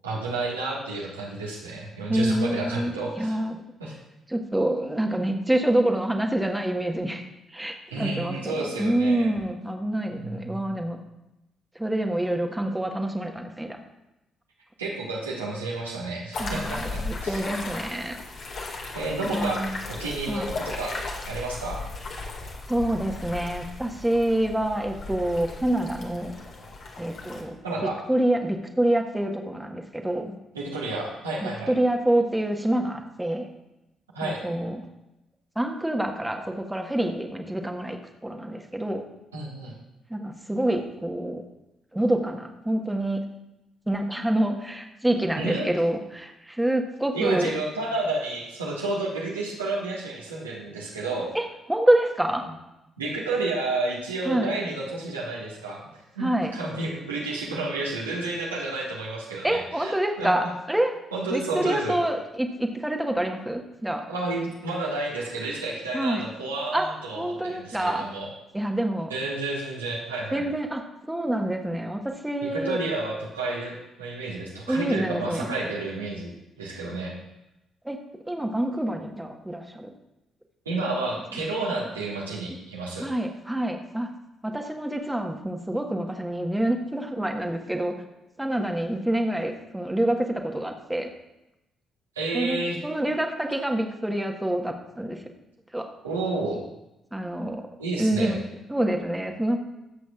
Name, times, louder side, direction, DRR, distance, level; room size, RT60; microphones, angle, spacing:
voice 1, 0.0-3.4 3.8-3.9 7.9-9.3 10.1-10.8 14.8-17.4 18.9-19.6 19.9-21.0 21.3-21.8 27.6-28.0 30.6-31.7 34.1-34.4 39.3-39.7 45.3-45.7 47.1-51.3 53.0-55.8 56.1-60.5 61.1-62.0 64.1-68.3 69.1-70.4 72.4-76.3 76.6-77.1 80.7-83.1 92.2-92.8 96.0-96.6 97.8-98.3, right 2 dB, 80° right, -4 dB, 1.7 m, -31 dB
voice 2, 2.1-3.6 4.3-7.2 7.5-11.0 11.7-13.8 16.4-18.1 19.3-19.8 20.3-20.5 22.7-26.3 27.0-27.6 28.1-30.4 31.4-33.5 34.2-34.8 35.5-39.0 40.1-41.4 41.9-43.2 43.9-47.5 51.3-52.4 54.2-54.6 56.2-56.5 59.4-60.9 61.3-64.1 65.9-66.3 66.7-66.9 67.2-68.1 68.5-69.1 70.3-70.8 71.1-72.8 74.7-75.5 77.8-78.0 78.3-79.9 81.8-81.9 83.0-84.1 84.4-88.0 88.4-91.1 92.3-92.6 92.8-95.2 95.7-95.9 97.1-97.6 98.0-98.4 98.7-99.6, right 1 dB, 10° right, 3 dB, 1.4 m, -27 dB
sound 1, 16.3-27.4, left 3 dB, 50° left, 2.0 m, -36 dB
22.0 x 8.0 x 2.5 m, 0.93 s
figure-of-eight pair, 40°, 0 cm